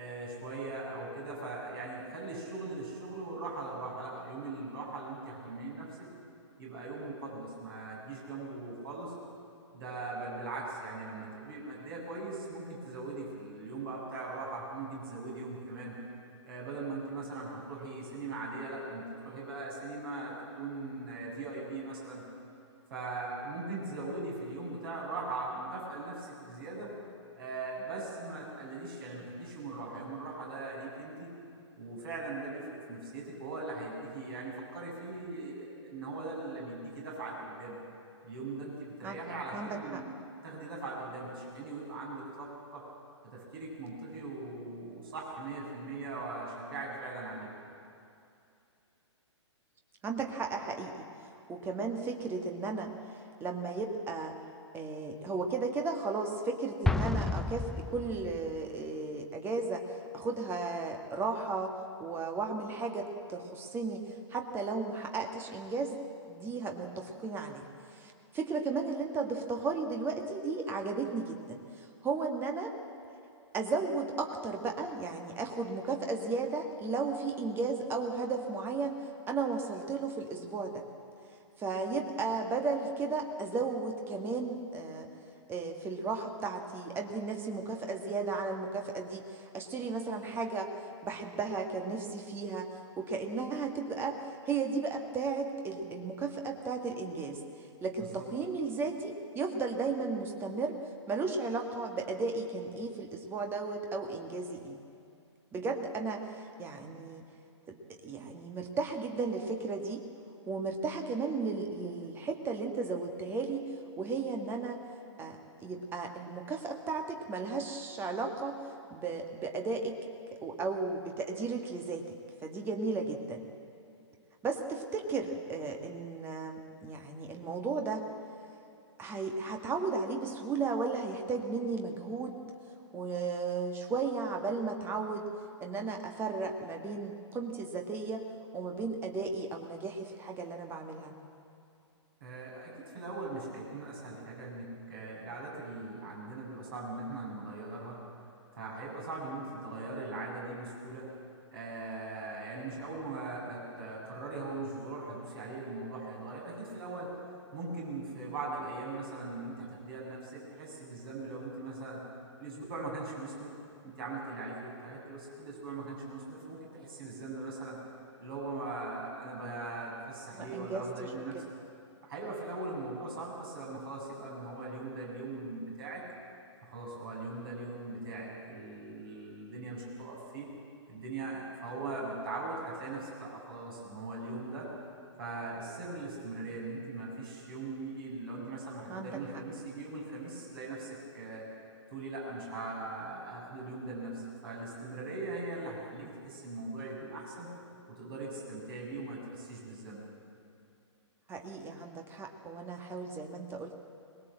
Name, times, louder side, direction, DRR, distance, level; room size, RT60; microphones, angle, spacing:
voice 1, 0.0-6.1 6.6-9.1 9.7-16.0 16.4-22.2 22.9-26.9 27.3-31.3 31.8-37.7 38.2-40.1 40.4-42.8 43.2-47.5 98.1-98.3 142.2-148.0 148.6-151.1 151.5-157.1 157.5-162.0 162.4-163.5 163.8-167.8 168.2-171.4 172.0-176.0 176.6-180.5 180.9-184.7 185.2-191.5 191.9-197.5 197.9-200.0, right 3 dB, 50° right, -3 dB, 7.9 m, -40 dB
voice 2, 39.5-40.0 50.0-51.1 51.5-52.9 53.4-54.4 54.7-61.7 62.0-66.0 66.3-72.8 73.5-79.0 79.3-80.8 81.6-85.1 85.5-90.7 91.0-92.7 93.0-94.2 94.5-100.8 101.1-104.8 105.5-107.3 107.7-110.0 110.5-113.7 114.0-114.8 115.2-118.6 118.9-120.0 120.3-122.0 122.4-123.4 124.4-128.0 129.0-132.4 132.9-135.2 135.6-138.2 138.5-141.2 170.4-171.4 188.9-189.2 201.3-203.7, right 4 dB, 15° right, 3 dB, 1.8 m, -35 dB
Explosion, 56.8-58.6, left 2 dB, ahead, 0.4 m, -31 dB
22.0 x 20.5 x 7.8 m, 2.6 s
figure-of-eight pair, 120°, 15 cm